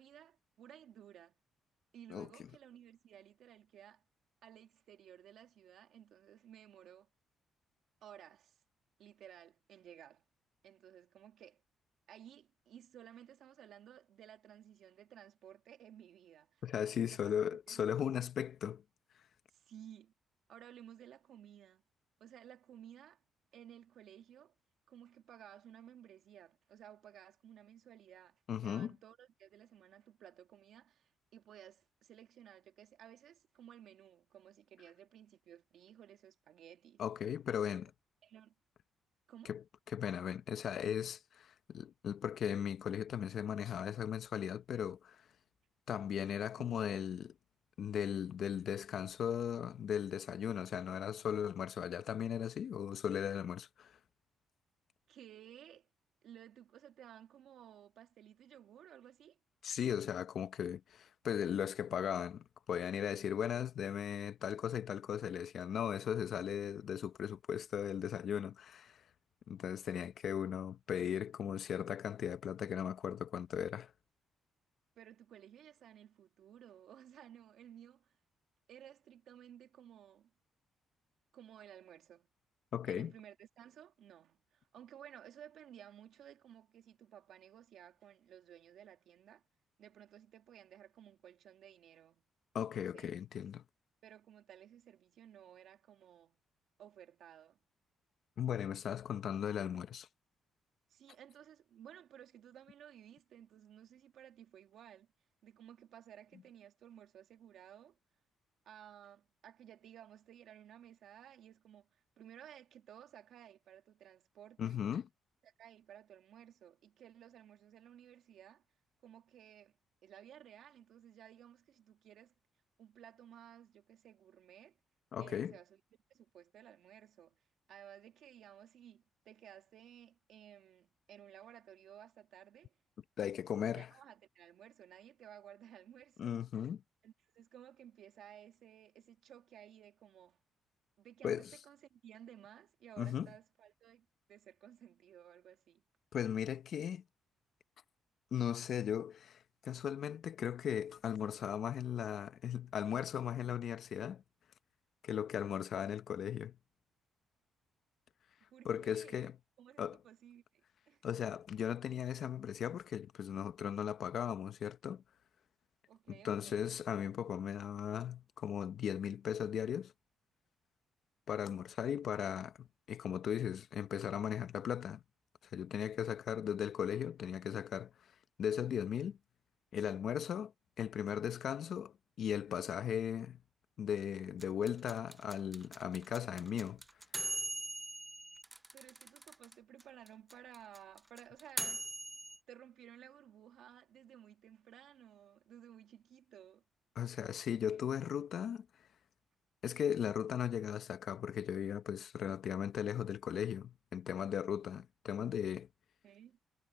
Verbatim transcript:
vida pura y dura. Y Ok. luego que la universidad literal queda al exterior de la ciudad, entonces me demoró horas, literal, en llegar. Entonces, como que allí, y solamente estamos hablando de la transición de transporte en mi vida. O sea, sí, solo, solo es un aspecto. Sí, ahora hablemos de la comida. O sea, la comida en el colegio, como que pagabas una membresía, o sea, o pagabas como una mensualidad y te Ujú. daban todos los días de la semana tu plato de comida y podías seleccionar, yo qué sé, a veces como el menú, como si querías de principios frijoles o espaguetis. Ok, pero ven, En la- ¿Cómo? qué, qué pena, ven. O sea, es l- porque en mi colegio también se manejaba esa mensualidad, pero también era como del, del, del descanso del desayuno. O sea, no era solo el almuerzo. ¿Allá también era así o solo era el almuerzo? ¿Qué? Lo de tu cosa te daban como pastelito y yogur o algo así. Sí, o sea, como que pues los que pagaban podían ir a decir, buenas, deme tal cosa y tal cosa, y le decían, no, eso se sale de, de su presupuesto del desayuno. Entonces tenía que uno pedir como cierta cantidad de plata que no me acuerdo cuánto era. Pero tu colegio ya estaba en el futuro, o sea, no, el mío era estrictamente como, como el almuerzo. En el Ok. primer descanso, no. Aunque bueno, eso dependía mucho de como que si tu papá negociaba con los dueños de la tienda, de pronto sí te podían dejar como un colchón de dinero, Ok, no ok, sé. entiendo. Pero como tal ese servicio no era como ofertado. Bueno, y me estabas contando del almuerzo. Sí, entonces, bueno, pero es que tú también lo viviste, entonces no sé si para ti fue igual, de como que pasara que tenías tu almuerzo asegurado a, a que ya te digamos te dieran una mesada y es como, primero de que todo saca de ahí para tu transporte, Ujú. saca de ahí para tu almuerzo y que los almuerzos en la universidad como que es la vida real, entonces ya digamos que si tú quieres un plato más, yo qué sé, gourmet, eh, se Ok. va a subir el presupuesto del almuerzo. Además de que digamos si te quedaste em, en un laboratorio hasta tarde, Hay que ya comer. no vas a tener almuerzo, nadie te va a guardar almuerzo. Ujú. Entonces como que empieza ese, ese choque ahí de como, de que antes te Pues, consentían de más y ahora ujú. estás falto de, de ser consentido o algo así. Pues mira que, no sé, yo casualmente creo que almorzaba más en la, el- almuerzo más en la universidad que lo que almorzaba en el colegio. ¿Por Porque es qué? que, ¿Cómo es eso o, posible? o sea, yo no tenía esa membresía porque pues nosotros no la pagábamos, ¿cierto? Ok, ok. Entonces a mí mi papá me daba como diez mil pesos diarios para almorzar y para, y como tú dices, empezar a manejar la plata. O sea, yo tenía que sacar desde el colegio, tenía que sacar de esos diez mil el almuerzo, el primer descanso y el pasaje de, de vuelta al, a mi casa, en mío. Pero es que tus papás te prepararon para, para, o sea, te rompieron la burbuja desde muy temprano, desde muy chiquito. O sea, sí, yo tuve ruta, es que la ruta no llegaba hasta acá porque yo vivía pues relativamente lejos del colegio en temas de ruta, temas de, ¿Ok?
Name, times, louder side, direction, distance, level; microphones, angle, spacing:
voice 1, 0.0-1.3 1.9-4.0 4.4-7.1 8.0-8.6 9.0-10.2 10.6-11.6 12.1-17.4 17.7-17.8 19.5-20.1 20.5-21.8 22.2-23.2 23.5-24.5 24.9-37.0 37.6-37.8 38.2-38.5 39.3-39.6 46.6-46.7 55.1-55.9 56.2-59.4 75.0-78.1 78.7-80.3 81.3-82.3 82.8-89.4 89.8-92.2 92.7-93.1 94.0-96.4 96.8-97.6 100.9-105.1 105.4-108.0 108.7-114.8 115.4-118.6 119.0-119.7 120.0-122.3 122.8-124.8 125.2-125.8 126.1-127.4 127.7-132.7 133.7-136.4 137.0-140.4 141.0-145.8 158.5-159.3 159.6-161.0 165.9-166.6 188.7-191.9 192.5-196.6 206.0-206.4, right 10 dB, 75° right, 2.3 m, -57 dB
voice 2, 16.6-18.8 28.5-28.9 37.0-37.9 39.4-39.6 39.9-45.2 45.9-47.3 47.8-54.0 59.6-69.0 69.5-73.9 82.7-83.1 92.5-93.6 98.4-100.1 114.6-115.1 125.1-125.6 133.2-133.9 136.2-136.8 141.2-141.5 143.0-143.3 146.1-147.0 148.3-154.2 155.0-156.5 158.6-159.4 159.8-160.0 161.0-165.0 166.1-169.9 171.3-175.0 175.5-177.9 178.4-179.2 179.7-180.5 180.8-183.4 183.8-186.8 197.0-198.7 199.6-205.7, left 9 dB, 65° left, 1.0 m, -37 dB
sound 1, 184.4-189.5 189.8-189.9 190.1-192.4, right 2 dB, 15° right, 0.6 m, -40 dB
cardioid pair, 90°, 0 cm